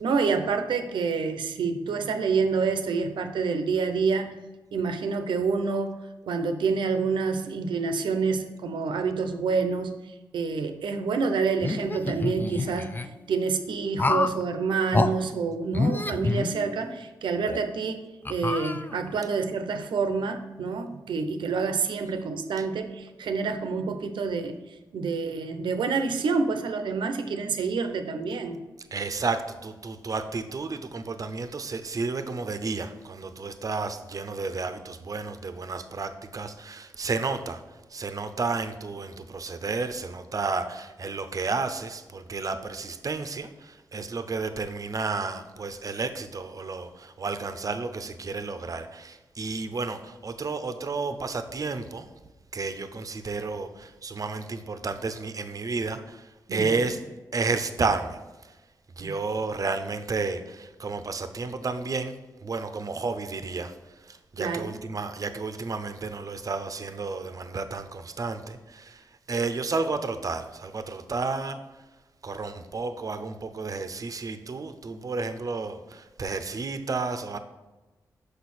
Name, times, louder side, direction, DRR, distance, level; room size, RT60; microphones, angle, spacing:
voice 1, 0.0-4.3 4.7-6.0 6.3-13.0 13.3-18.0 18.3-24.6 24.9-28.6 56.5-56.9 59.0-59.1 64.4-64.7, right 5 dB, 80° right, 8 dB, 0.7 m, -28 dB
sound 1, 11.6-13.1 14.0-14.4 14.9-15.1 15.7-17.0 17.5-17.6 18.3-19.2, left 3 dB, 25° left, 0.4 m, -27 dB
voice 2, 28.9-37.6 37.9-52.1 52.5-57.0 57.3-58.2 59.0-62.1 62.4-63.7 64.1-71.6 72.2-77.4, right 4 dB, 45° right, 9 dB, 0.7 m, -32 dB
6.4 x 5.0 x 4.3 m, 1.1 s
cardioid pair, 55°, 8 cm